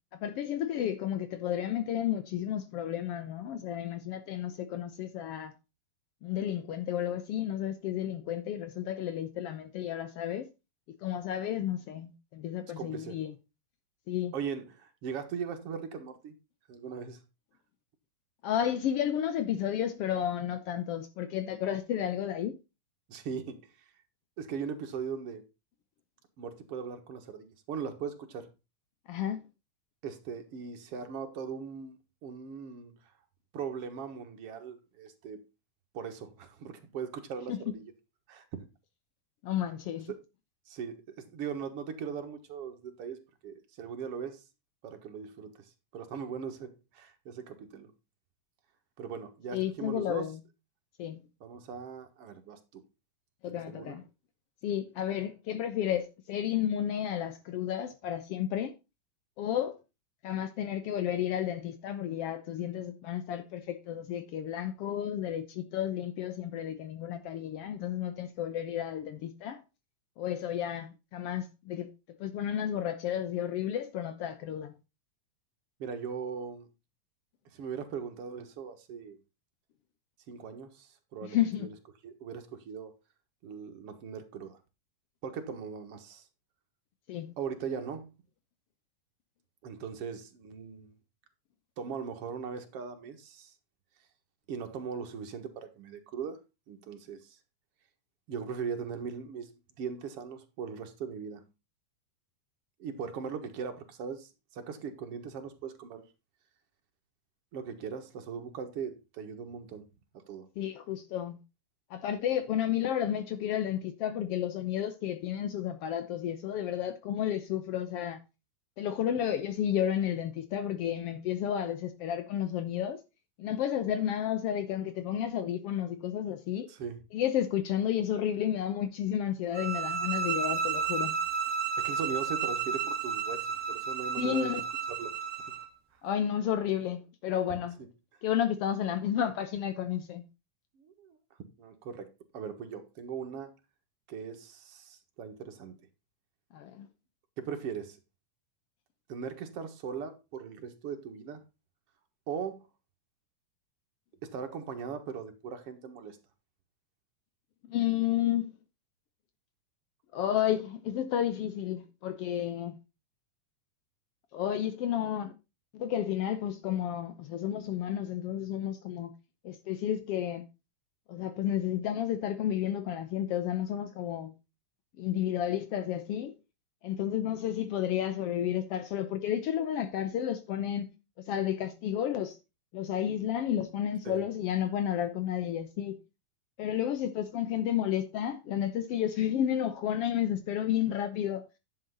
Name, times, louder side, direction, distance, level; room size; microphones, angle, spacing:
voice 1, 0.2-5.5 6.2-10.5 11.0-13.3 14.1-14.3 18.4-22.5 29.1-29.5 37.5-37.6 39.4-40.1 49.5-50.4 51.0-51.2 53.4-54.0 54.6-58.7 59.4-59.8 60.2-69.6 70.2-71.9 72.2-74.7 81.2-81.7 87.1-87.3 110.6-111.4 111.9-118.2 118.8-123.0 123.4-126.7 127.1-131.2 134.2-134.6 136.0-137.8 138.2-140.2 146.5-146.9 157.7-158.6 160.1-162.8 164.3-165.3 165.7-169.1 169.4-170.5 171.1-174.3 175.0-176.3 176.8-180.9 181.3-182.4 182.7-186.0 186.6-191.4, left 10 dB, 85° left, 1.3 m, -32 dB
voice 2, 12.8-13.2 14.3-16.4 16.7-17.2 23.1-23.6 24.4-25.4 26.4-28.5 30.0-31.9 32.2-32.9 33.5-35.4 35.9-37.9 38.3-38.4 40.1-40.2 40.7-43.2 43.4-44.4 44.8-47.9 49.0-50.3 51.4-52.8 53.5-54.0 75.8-76.7 77.5-79.2 80.3-81.7 82.0-82.9 83.4-84.6 85.2-86.3 87.4-88.1 89.6-90.9 91.8-93.5 94.5-96.4 96.7-97.4 98.3-99.5 99.8-101.4 102.8-106.0 107.5-109.9 110.3-110.5 126.7-127.0 131.8-134.6 135.0-135.1 140.8-141.1 141.6-143.5 144.1-145.8 147.4-148.0 149.1-151.4 152.3-152.7 154.2-156.2 184.1-184.2, right 6 dB, 50° right, 2.3 m, -39 dB
sound 1, 129.5-135.7, right 7 dB, 35° right, 1.6 m, -32 dB
10.5 x 7.1 x 3.9 m
omnidirectional pair, 3.8 m